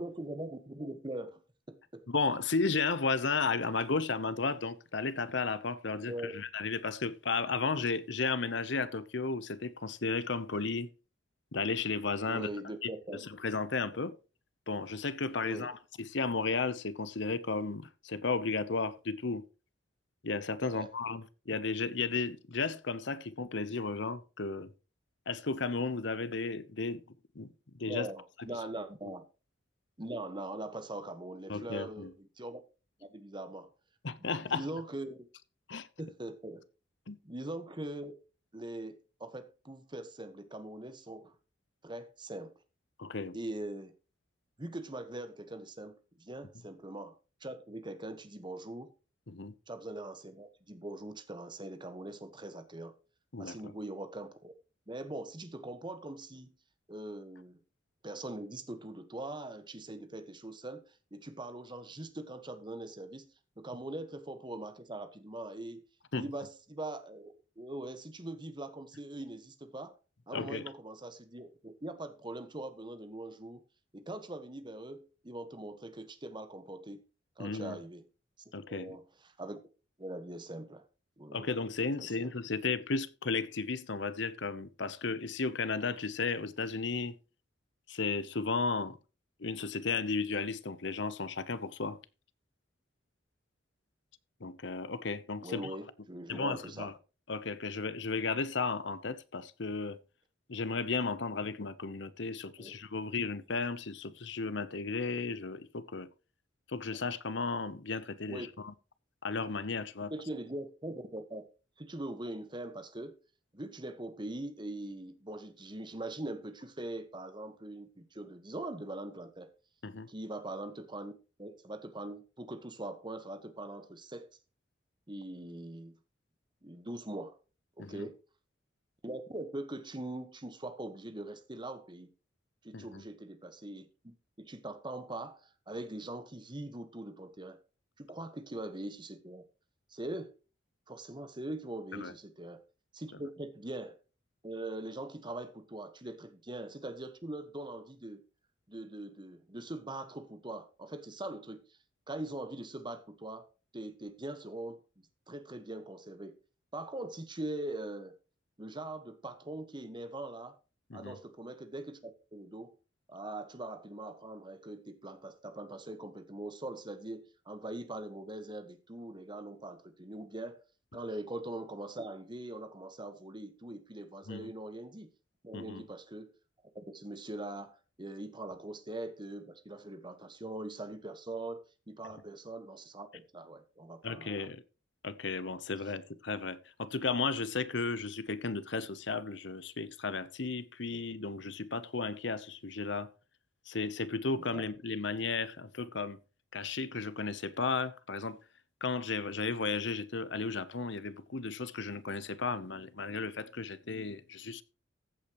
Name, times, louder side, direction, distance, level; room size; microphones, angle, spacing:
voice 1, 0.0-1.4 1.7-2.0 6.0-6.3 12.3-13.2 15.4-15.7 20.6-20.9 27.9-29.3 30.0-32.6 33.0-33.7 34.2-35.3 36.0-36.6 37.2-38.2 38.5-41.3 41.8-42.5 43.3-43.9 44.6-47.1 47.4-48.9 49.7-52.9 53.4-54.5 54.9-56.5 56.9-57.6 58.0-60.8 61.1-63.3 63.6-65.8 66.2-70.0 70.3-73.6 73.9-77.0 77.4-78.0 78.7-79.6 80.0-80.8 81.2-81.5 82.0-82.3 95.4-96.9 102.6-102.7 108.2-108.5 110.1-111.5 111.8-113.1 113.5-119.5 120.1-121.1 121.4-124.3 125.1-125.9 126.6-127.4 127.8-128.1 129.0-132.1 132.6-137.6 138.0-139.4 139.9-140.3 140.9-142.6 142.9-143.9 144.4-148.2 148.7-151.6 152.1-153.5 153.7-154.8 155.3-156.3 156.7-158.1 158.6-160.6 160.9-162.7 163.1-170.6 170.9-175.1 175.4-176.3 176.7-184.5 190.9-191.0 194.5-194.6, right 1 dB, 25° right, 1.4 m, -42 dB
voice 2, 2.1-10.9 11.5-12.5 12.8-14.1 14.7-19.4 20.2-24.7 25.3-27.0 27.3-28.1 31.5-32.1 34.0-34.7 35.7-35.9 37.1-37.2 43.0-43.4 49.3-49.5 53.3-53.7 66.1-66.3 70.3-70.6 77.4-77.8 78.5-79.0 81.3-87.1 87.9-89.0 89.4-92.0 94.4-95.6 96.3-96.9 97.3-100.0 100.5-106.1 106.7-108.7 109.2-110.1 119.8-120.1 127.8-128.1 132.7-133.0 141.9-142.1 160.9-161.2 174.3-174.5 175.5-175.8 184.0-184.6 185.0-193.1 193.7-196.2 196.5-198.4 198.8-204.6, left 4 dB, 65° left, 0.9 m, -34 dB
15.0 x 8.6 x 3.1 m
head